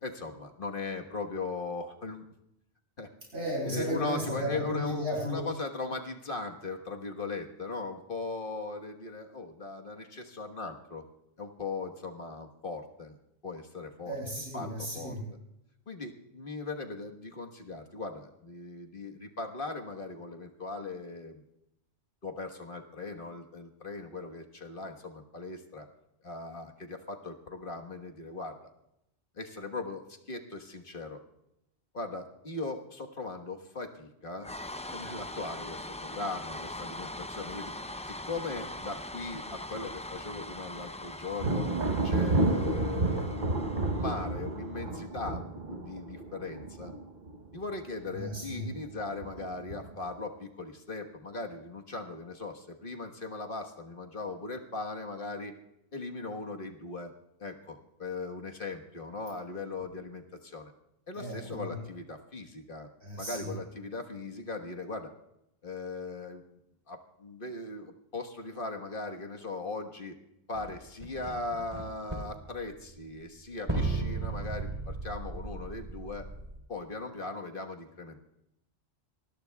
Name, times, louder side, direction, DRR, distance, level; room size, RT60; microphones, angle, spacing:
voice 1, 0.0-2.2 3.0-3.1 3.6-11.0 11.4-13.2 13.4-14.1 14.5-15.1 15.9-21.4 22.2-25.8 26.2-28.6 29.4-31.2 31.9-34.5 34.9-37.7 38.0-41.7 42.0-45.4 45.7-46.9 47.5-55.5 55.9-57.1 57.4-60.7 61.1-62.9 63.2-65.1 65.6-66.4 66.9-70.1 70.5-76.3 76.7-78.2, left 3 dB, 50° left, 3 dB, 1.6 m, -39 dB
voice 2, 3.3-5.5 14.1-15.2 48.1-48.7 61.1-61.8 63.0-63.6, equal, 90° right, -3 dB, 8.2 m, -35 dB
sound 1, 34.4-44.7, left 1 dB, 10° left, 0.3 m, -42 dB
Thunder, 41.4-47.9 48.2-48.8 49.2-50.1, right 2 dB, 45° right, 1.1 m, -31 dB
sound 2, 70.5-71.8 72.1-73.1 73.4-73.5 73.7-76.6, right 2 dB, 25° right, 3.7 m, -35 dB
26.0 x 20.5 x 2.3 m, 0.84 s
omnidirectional pair, 1.1 m